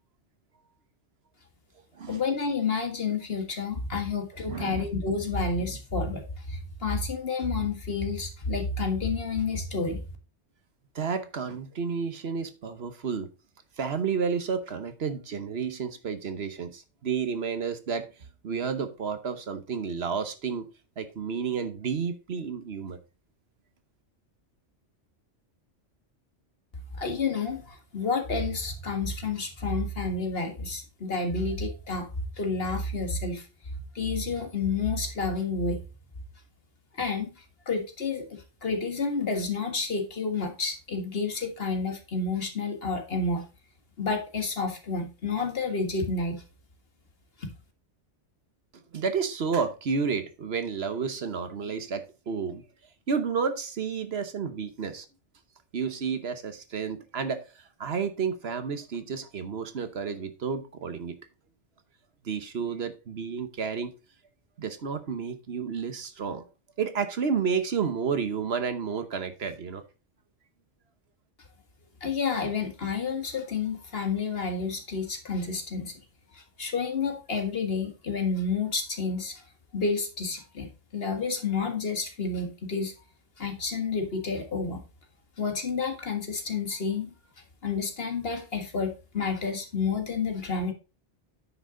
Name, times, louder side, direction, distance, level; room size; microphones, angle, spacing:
voice 1, 2.1-10.0 26.9-32.1 32.4-33.5 34.0-35.8 37.0-37.4 37.7-43.5 44.0-46.4 47.4-47.5 72.0-75.9 76.3-79.4 79.7-82.9 83.4-84.8 85.4-87.1 87.6-90.7, left 4 dB, 55° left, 1.9 m, -30 dB
voice 2, 4.5-4.9 10.9-13.3 13.8-18.1 18.4-20.7 21.0-23.0 48.9-52.6 53.1-55.0 55.7-61.2 62.2-63.9 64.6-66.5 66.8-69.8, right 6 dB, 60° right, 1.2 m, -31 dB
9.6 x 5.9 x 3.8 m
omnidirectional pair, 1.2 m